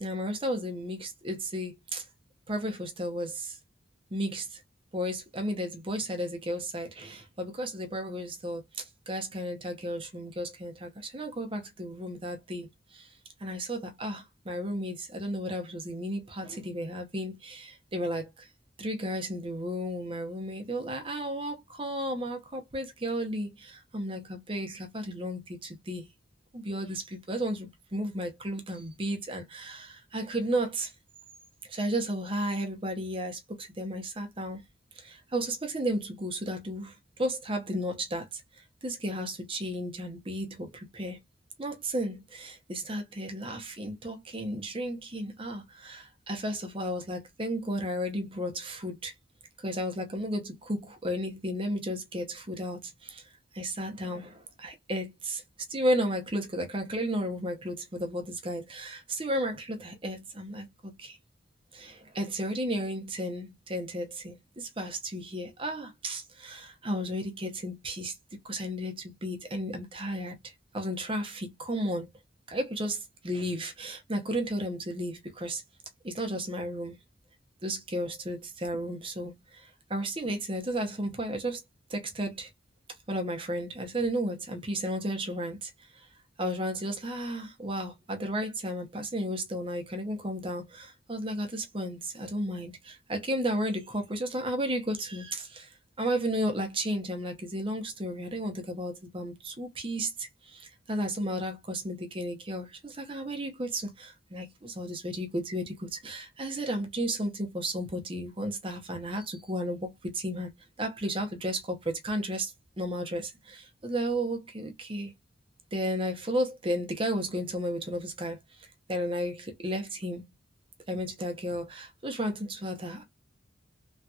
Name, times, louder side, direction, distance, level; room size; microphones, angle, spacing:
voice 1, 0.0-2.1 2.5-3.6 4.1-4.6 4.9-13.1 13.4-18.5 18.8-26.1 26.5-30.9 31.7-34.6 34.9-41.2 41.6-49.1 49.6-55.4 55.7-61.2 61.7-68.2 68.4-72.1 72.5-75.6 76.0-77.0 77.6-81.6 81.9-82.5 83.1-86.1 86.4-110.5 110.8-115.1 115.7-120.2 120.9-123.0, equal, 25° right, 0.8 m, -33 dB
3.2 x 2.8 x 2.3 m
head